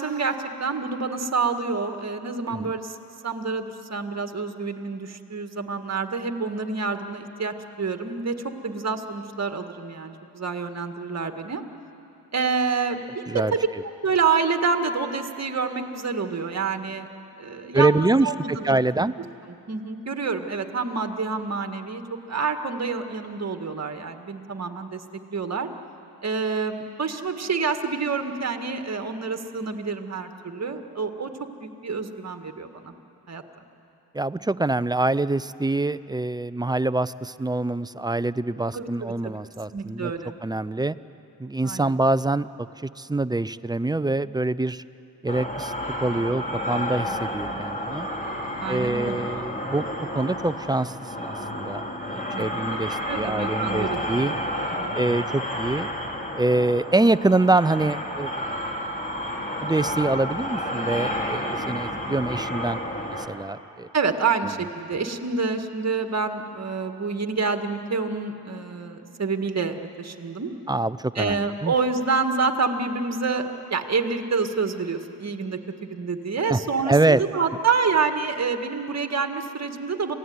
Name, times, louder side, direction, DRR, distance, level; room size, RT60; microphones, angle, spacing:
voice 1, 0.0-3.0 3.2-8.3 8.6-11.6 12.3-13.7 14.0-17.1 17.4-18.8 19.5-22.0 22.3-25.0 25.3-25.7 26.2-31.3 31.6-32.9 33.3-33.4 38.7-39.3 39.7-40.3 41.6-41.9 47.1-47.2 47.4-47.6 48.6-49.2 52.3-52.6 53.1-54.0 54.3-54.4 54.7-55.0 63.9-70.5 71.2-73.4 73.7-80.1, right 4 dB, 40° right, 6 dB, 1.8 m, -27 dB
voice 2, 17.7-19.1 34.1-40.1 40.4-41.0 41.4-42.5 42.8-44.8 45.2-45.7 46.0-48.1 48.7-51.8 52.1-54.3 54.9-55.9 56.4-58.3 59.6-62.8 63.1-63.9 70.7-71.7 76.5-76.6 76.8-77.2, right 2 dB, 10° right, 14 dB, 0.5 m, -25 dB
sound 1, 45.3-63.3, equal, 20° left, 3.1 m, -31 dB
27.0 x 17.0 x 9.6 m, 3.0 s
cardioid pair, 85°, 40 cm